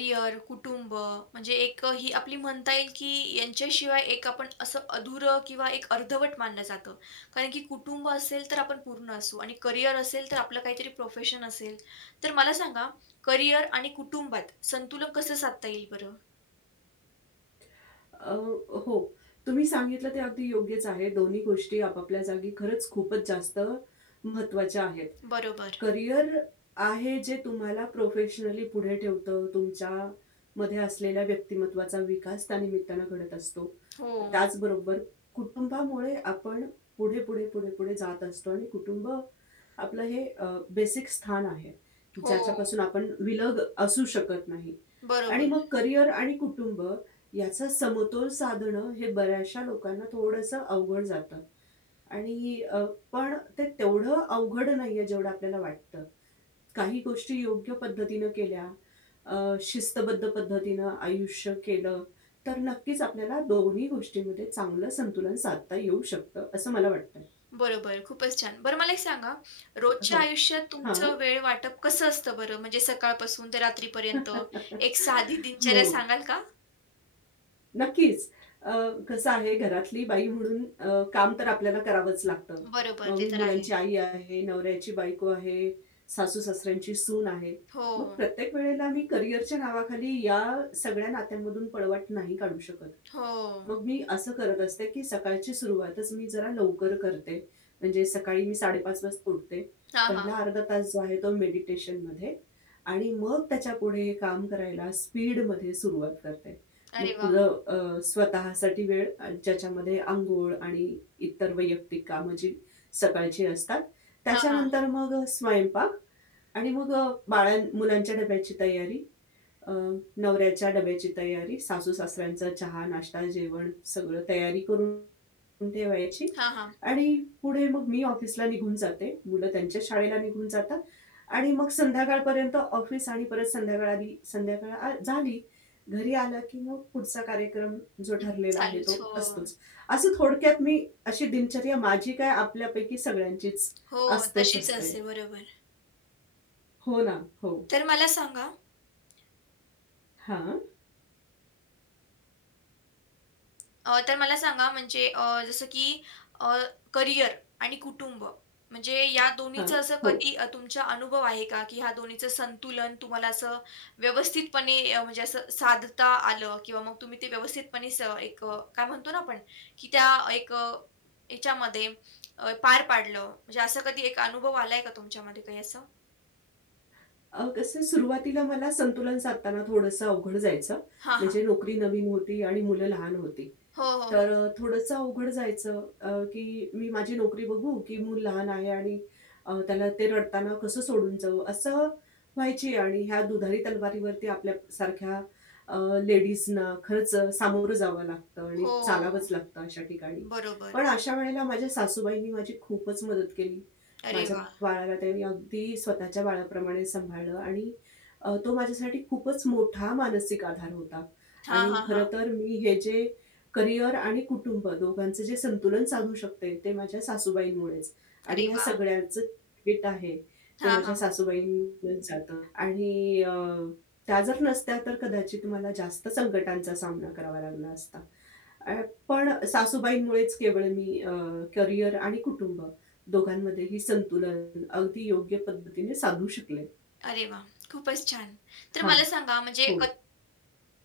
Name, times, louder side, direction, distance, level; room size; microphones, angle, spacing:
voice 1, 0.0-12.9 13.2-16.2 25.2-25.8 34.0-34.4 42.2-42.7 45.0-45.5 67.5-76.4 82.6-83.7 87.7-88.2 93.1-93.7 99.9-100.3 106.9-107.3 114.3-114.7 126.4-126.7 138.2-138.3 138.6-139.5 143.9-145.5 147.7-148.5 153.8-156.7 156.9-158.3 158.7-170.8 171.3-175.9 181.0-181.3 183.8-184.2 198.6-199.2 200.2-200.7 204.0-204.5 211.4-212.1 218.2-218.8 220.6-221.0 237.0-239.9, left 5 dB, 55° left, 1.2 m, -29 dB
voice 2, 18.2-19.1 19.5-23.8 24.2-25.1 25.8-26.4 26.8-30.1 30.6-33.7 34.3-35.0 35.3-36.7 37.0-39.2 39.8-41.7 42.2-44.7 45.3-47.0 47.3-51.4 52.1-56.0 56.7-58.7 59.2-62.0 62.4-67.2 70.1-70.2 70.8-71.1 74.1-75.2 75.6-76.0 77.7-82.6 83.0-85.7 86.1-87.5 88.0-92.9 93.7-97.4 97.8-99.6 100.1-102.3 102.9-106.5 107.0-112.6 112.9-113.8 114.2-116.0 116.5-119.0 119.7-125.1 125.6-126.3 126.8-135.4 135.9-143.7 144.1-144.9 146.9-147.7 150.2-150.6 159.6-159.7 160.0-160.2 177.3-180.8 181.2-183.5 184.1-191.9 192.4-200.2 200.7-203.6 204.1-207.7 208.2-211.0 211.5-213.1 213.5-217.8 218.3-219.2 219.7-220.2 220.6-223.7 224.1-228.4 228.7-232.7 233.1-236.7 238.8-239.0 239.7-239.8, left 2 dB, 10° left, 2.9 m, -29 dB
6.3 x 4.8 x 3.1 m
head